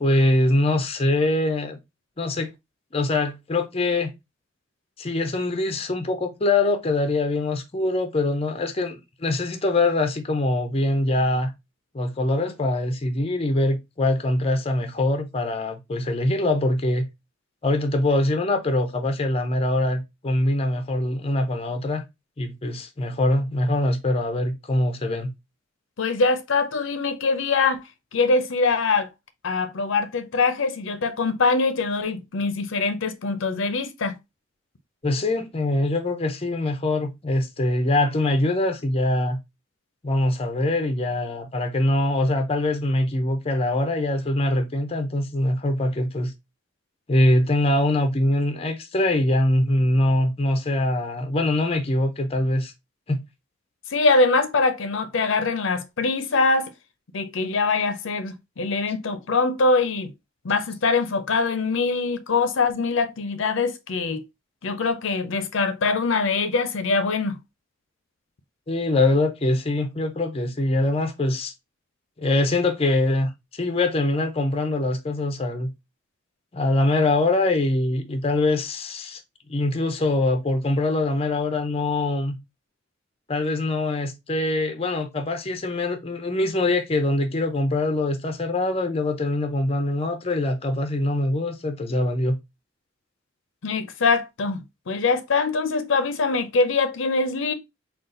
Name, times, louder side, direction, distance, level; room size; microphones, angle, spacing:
voice 1, 0.0-1.8 2.2-2.5 2.9-4.1 5.0-11.5 11.9-17.1 17.6-22.0 22.4-25.3 35.0-39.4 40.0-46.3 47.1-52.7 53.1-53.2 68.7-71.5 72.2-75.7 76.5-79.2 79.5-82.4 83.3-92.4, left 2 dB, 30° left, 0.6 m, -23 dB
voice 2, 26.0-27.8 28.1-29.1 29.4-34.2 53.9-56.7 57.1-60.1 60.4-64.3 64.6-67.4 93.6-97.5, left 4 dB, 75° left, 0.6 m, -23 dB
4.0 x 2.4 x 3.7 m
head